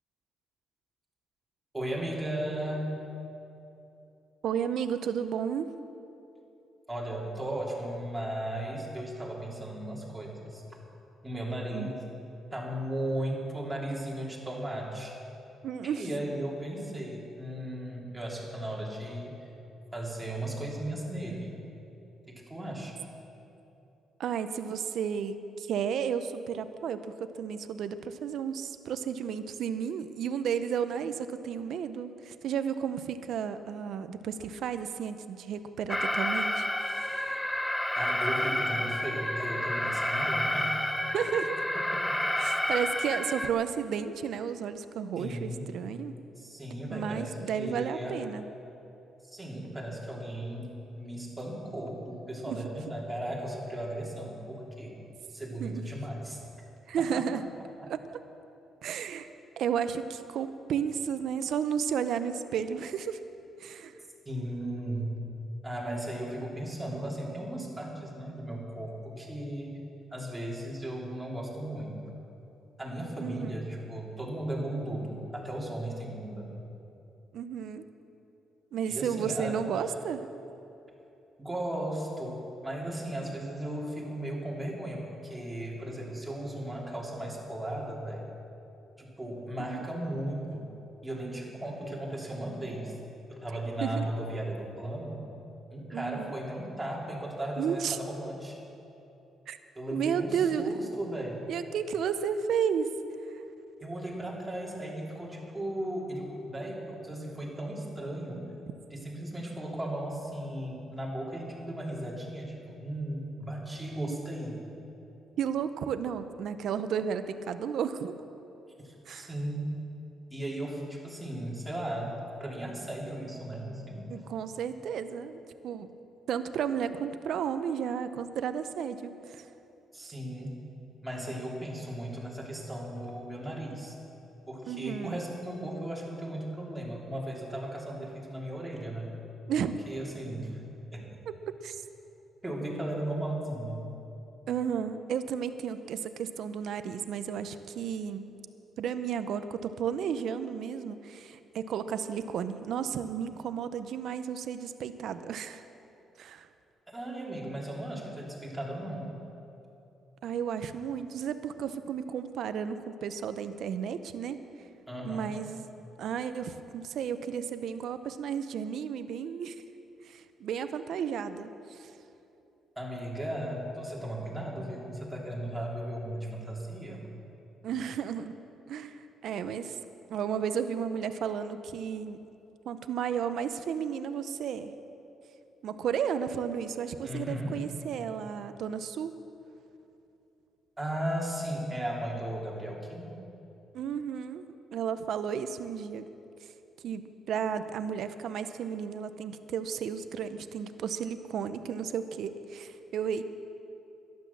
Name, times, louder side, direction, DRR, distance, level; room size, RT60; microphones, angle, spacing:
voice 1, 1.7-2.9 6.9-10.6 11.2-12.0 12.5-15.1 16.0-19.5 19.9-21.6 22.3-23.0 37.9-40.8 41.7-42.2 45.2-45.7 46.4-48.2 49.2-50.7 51.0-55.0 55.3-56.4 57.0-57.2 64.2-65.1 65.6-69.8 70.1-72.0 72.8-76.5 78.9-79.8 81.4-88.2 89.0-90.7 91.0-92.9 93.3-95.2 95.7-98.6 99.7-101.5 103.8-108.5 108.9-114.6 118.8-119.7 120.3-124.2 129.9-130.6 131.0-133.9 134.5-139.1 139.6-140.6 140.9-141.1 142.4-143.8 156.9-159.1 164.9-165.3 172.7-177.1 187.0-187.6 190.8-193.2, right 1 dB, 10° right, -3 dB, 3.2 m, -36 dB
voice 2, 4.4-5.7 11.7-11.9 15.6-16.0 24.2-37.3 41.1-41.6 42.4-46.1 46.9-48.4 52.5-52.6 55.6-55.8 56.9-57.4 57.9-58.2 58.8-59.3 59.6-63.2 63.6-64.0 73.2-73.6 77.3-77.8 78.7-80.2 89.7-89.8 93.8-94.1 95.9-96.3 97.6-98.0 99.5-99.6 99.9-100.8 101.5-102.9 114.1-114.2 115.4-118.1 119.1-119.3 124.1-125.9 126.3-129.5 134.7-135.2 139.5-139.7 141.3-141.4 141.6-141.8 144.5-148.3 148.8-155.6 156.2-156.5 160.2-164.4 165.0-165.7 166.0-169.6 170.0-171.9 177.6-178.4 178.7-179.8 180.1-182.2 182.7-184.7 185.6-189.1 193.7-194.4 194.7-196.1 196.8-203.2, right 7 dB, 70° right, 11 dB, 0.6 m, -33 dB
Alarm, 35.9-43.5, left 1 dB, 10° left, 0.6 m, -30 dB
12.0 x 10.5 x 7.2 m, 2.8 s
cardioid pair, 90°, 0 cm